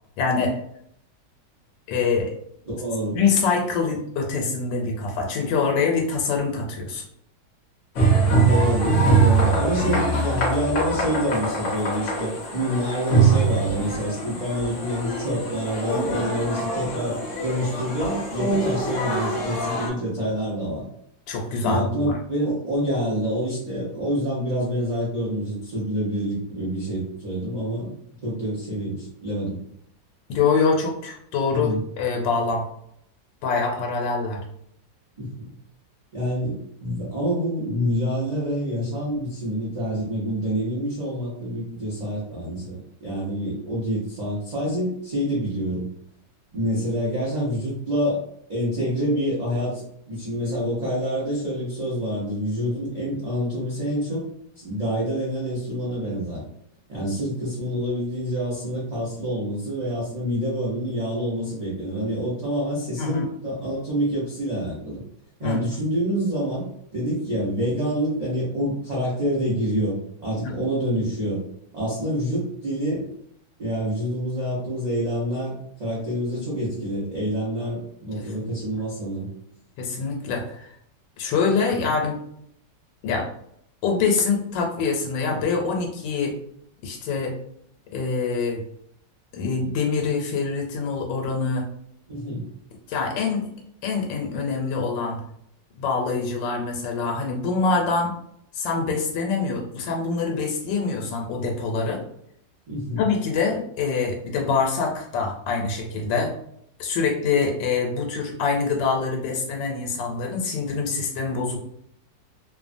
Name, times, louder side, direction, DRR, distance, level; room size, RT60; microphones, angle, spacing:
voice 1, 0.2-0.6 1.9-2.3 3.2-7.1 21.3-22.1 30.3-32.7 33.4-34.4 63.0-63.3 65.4-65.6 70.4-70.5 78.2-78.5 79.8-80.7 81.2-82.2 83.0-83.3 83.8-86.3 86.8-87.3 87.9-88.6 89.3-91.6 92.9-93.5 93.8-95.2 95.8-98.1 98.5-102.0 103.0-106.3 106.8-111.6, left 4 dB, 90° left, 1 dB, 1.3 m, -25 dB
voice 2, 2.7-3.2 8.4-20.8 21.6-27.9 28.2-29.6 31.5-31.8 35.2-35.5 36.1-42.8 43.0-45.9 46.5-48.2 48.5-54.2 54.6-56.4 56.9-65.0 65.4-66.6 66.9-70.0 70.2-71.4 71.7-73.1 73.6-75.5 75.8-79.3 92.1-92.5 102.7-103.0, equal, 55° right, -8 dB, 0.4 m, -27 dB
sound 1, 7.9-19.9, right 3 dB, 55° left, 1.0 m, -23 dB
3.0 x 2.1 x 2.5 m, 0.71 s
omnidirectional pair, 1.9 m